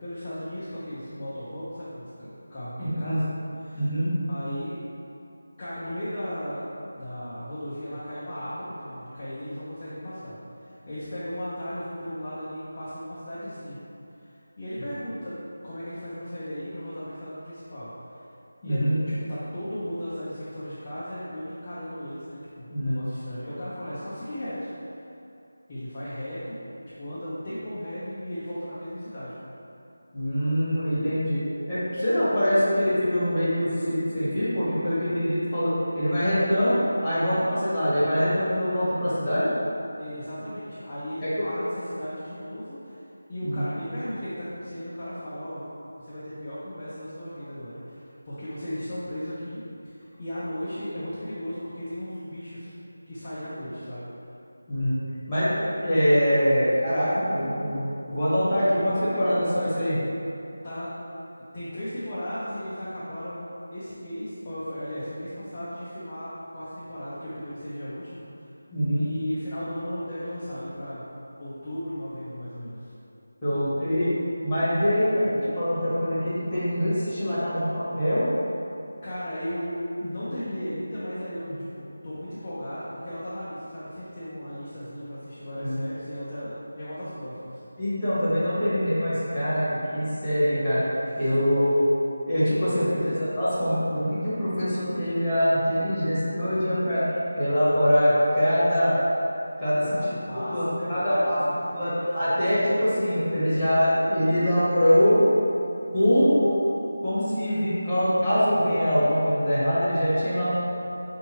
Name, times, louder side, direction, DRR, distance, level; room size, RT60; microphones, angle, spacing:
voice 1, 0.0-3.3 3.6-3.9 4.3-4.8 5.6-6.7 7.0-13.8 14.2-15.4 15.6-18.2 18.6-24.7 25.7-26.7 27.0-29.3 40.0-43.0 43.3-45.7 46.0-52.7 53.1-54.1 60.6-60.9 61.5-68.2 69.0-71.1 71.4-72.9 79.0-87.6 91.3-91.7 92.7-93.0 99.8-102.4, equal, 20° left, -12 dB, 0.6 m, -36 dB
voice 2, 2.8-3.2 3.7-4.1 18.6-19.0 22.7-23.0 30.1-31.4 31.7-39.5 41.2-41.4 43.4-43.6 54.7-55.0 55.3-57.8 58.1-60.0 68.7-69.1 73.4-74.1 74.4-78.3 81.5-81.6 85.6-85.8 87.8-90.8 91.2-91.8 92.2-97.0 97.3-98.9 99.6-100.0 100.5-100.6 100.9-101.4 101.7-105.2 105.9-106.6 107.0-110.5, equal, 5° left, -16 dB, 1.3 m, -24 dB
5.6 x 2.6 x 2.9 m, 2.7 s
figure-of-eight pair, 175°, 0 cm